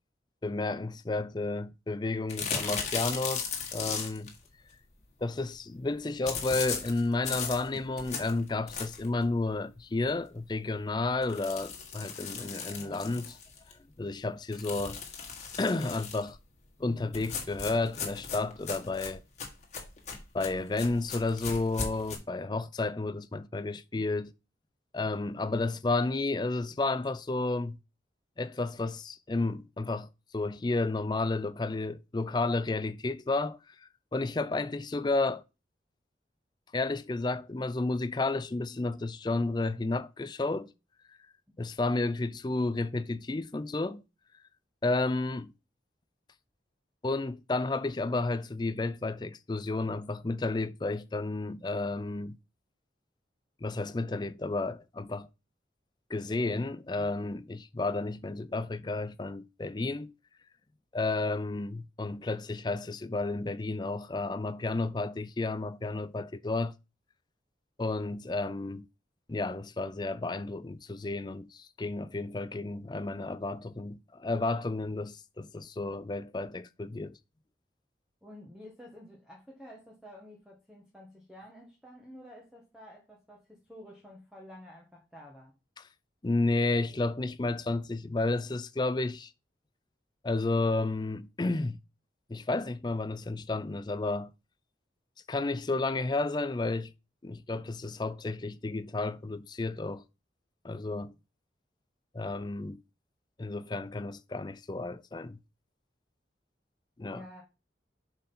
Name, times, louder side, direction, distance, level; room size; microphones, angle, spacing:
voice 1, 0.4-3.4 3.7-4.3 5.2-13.4 14.0-15.0 15.6-16.4 16.8-19.2 20.3-24.3 24.9-27.8 28.4-30.1 30.3-33.6 34.1-35.4 36.7-40.7 41.6-44.0 44.8-45.5 47.0-52.4 53.6-55.3 56.1-60.1 60.9-66.7 67.8-68.8 69.3-77.2 86.2-89.3 90.2-91.8 92.3-94.3 95.3-96.9 97.2-100.0 100.6-101.1 102.1-102.8 103.4-105.4 107.0-107.2, left 2 dB, 25° left, 0.4 m, -31 dB
sound 1, 2.3-4.4 6.2-9.2 9.6-9.7 10.0-10.1 10.4-10.5 11.2-13.7 14.5-16.3 17.1-22.2, left 6 dB, 40° left, 1.6 m, -37 dB
voice 2, 78.2-85.5 107.1-107.4, left 1 dB, 5° right, 1.5 m, -50 dB
7.5 x 4.4 x 5.5 m
head